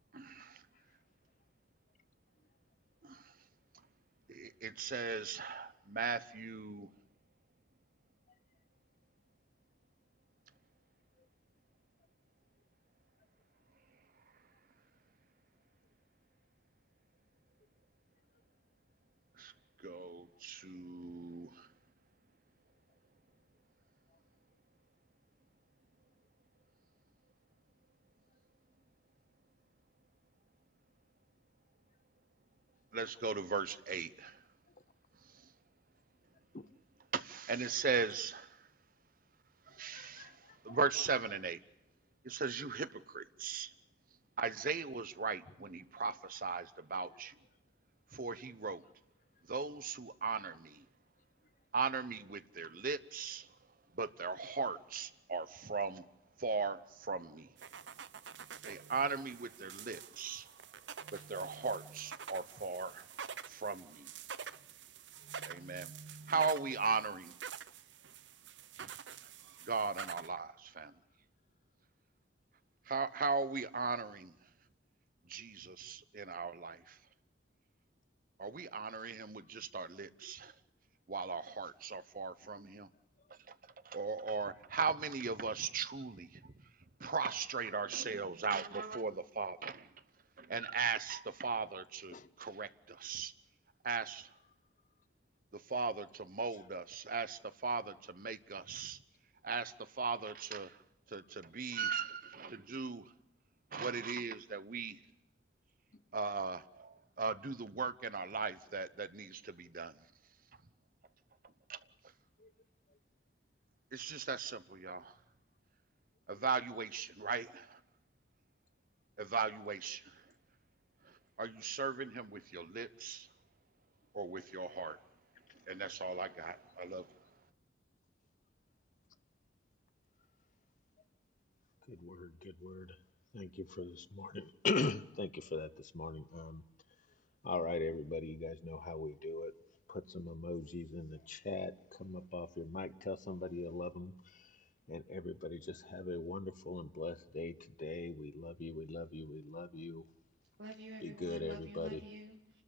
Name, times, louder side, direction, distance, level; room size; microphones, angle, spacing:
voice 1, 0.1-0.6 3.0-3.3 4.3-6.9 19.4-19.5 19.8-21.7 32.9-34.4 35.3-35.5 37.1-38.7 39.7-41.6 42.2-43.7 44.4-47.4 48.1-48.8 49.5-50.8 51.7-53.5 53.9-56.1 56.4-57.5 58.6-60.5 61.1-63.1 63.5-64.1 65.4-65.9 66.3-67.3 68.8-69.0 69.6-71.0 72.9-74.3 75.2-77.0 78.4-80.5 81.1-82.9 83.3-86.5 87.0-89.9 90.4-93.3 93.8-94.3 95.5-99.0 99.4-100.8 101.1-103.1 103.7-105.0 106.1-110.0 111.7-111.8 113.9-115.1 116.3-117.8 119.2-120.2 121.0-123.3 124.1-125.0 125.7-127.1, right 4 dB, 50° right, 0.9 m, -38 dB
voice 2, 39.9-40.8 92.1-92.3 112.4-112.5 131.9-133.0 133.3-136.6 137.4-139.5 139.9-150.0 151.0-152.0, left 3 dB, 45° left, 0.9 m, -41 dB
sound 1, 57.6-70.3, right 7 dB, 85° right, 0.8 m, -48 dB
voice 3, 150.6-152.6, right 1 dB, 70° right, 1.7 m, -49 dB
28.5 x 13.0 x 8.6 m
head